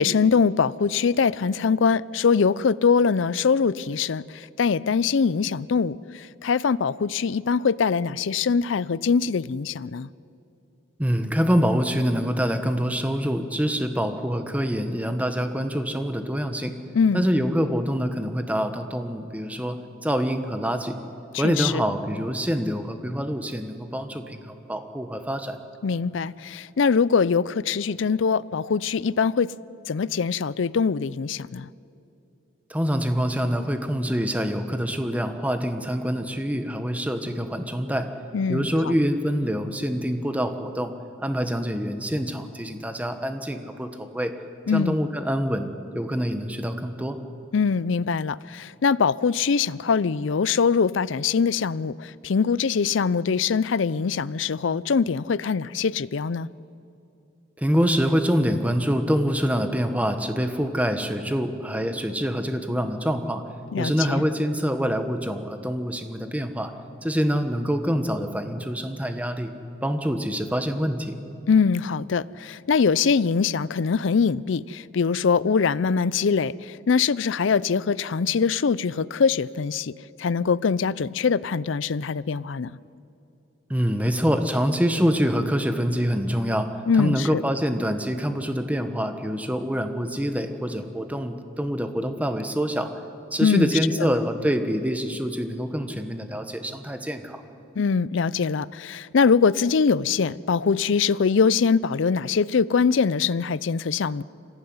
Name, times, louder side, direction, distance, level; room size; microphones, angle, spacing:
voice 1, 0.0-10.1 16.9-17.3 21.3-21.8 25.8-29.5 29.9-31.7 38.3-38.9 44.7-45.0 47.5-56.5 63.7-64.2 71.5-79.9 80.2-82.8 86.9-87.4 93.4-93.7 97.8-104.2, left 5 dB, 75° left, 0.5 m, -23 dB
voice 2, 11.0-16.7 17.1-21.0 21.4-25.6 32.7-38.1 38.5-40.9 41.2-44.3 44.7-45.7 45.9-47.2 57.6-63.4 63.8-66.7 67.0-69.5 69.8-71.1 83.7-86.7 86.9-92.9 93.3-97.4, equal, 5° right, 1.2 m, -25 dB
24.5 x 15.5 x 9.5 m
head